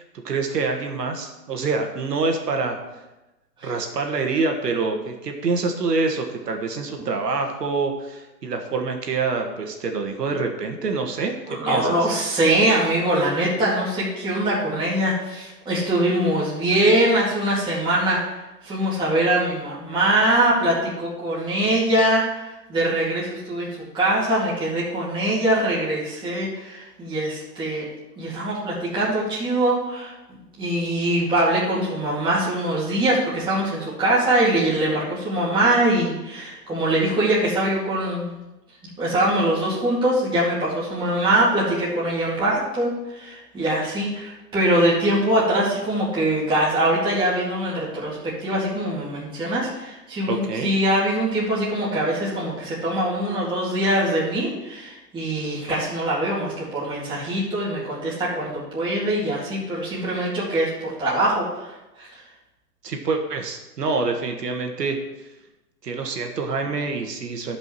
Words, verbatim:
¿Tú crees que hay alguien más? O sea, no es para raspar la herida, pero ¿qué, qué piensas tú de eso? Que tal vez en su trabajo y la forma en que ella pues, te lo dijo de repente, no sé. ¿Qué piensas? No, no sé, amigo, la neta, no sé qué onda con ella. Estuvimos bien, hace una semana fuimos a ver a mi mamá, platicó con ella, de regreso estuve en su casa, me quedé con ella, regresé y este, y estábamos platicando chido y hablé con su mamá hace unos días porque estábamos en su casa y le, le marcó su mamá y como le dijo ella que estaba yo con, estábamos los dos juntos, ya me pasó a su mamá, platiqué con ella un rato y así. Pero de tiempo atrás, sí como que ahorita ya viendo en retrospectiva, así como me mencionas, sí, okay. sí ha habido un tiempo así como que a veces como que se toma uno o dos días de mí y casi no la veo más que por mensajito y me contesta cuando puede y así, pero siempre me ha dicho que es por trabajo. Sí, pues, no, definitivamente que lo siento, Jaime, y sí, suena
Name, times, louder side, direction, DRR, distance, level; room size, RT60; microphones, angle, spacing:
voice 1, 0.0-2.8 3.6-12.0 50.3-50.7 62.8-65.3 65.8-67.6, right 4 dB, 75° right, 3 dB, 1.8 m, -26 dB
voice 2, 11.5-18.2 18.6-27.9 28.2-30.1 30.6-38.3 39.0-62.2, right 1 dB, 10° right, -8 dB, 2.3 m, -23 dB
12.0 x 5.3 x 4.8 m, 1.0 s
hypercardioid pair, 135°, 49 cm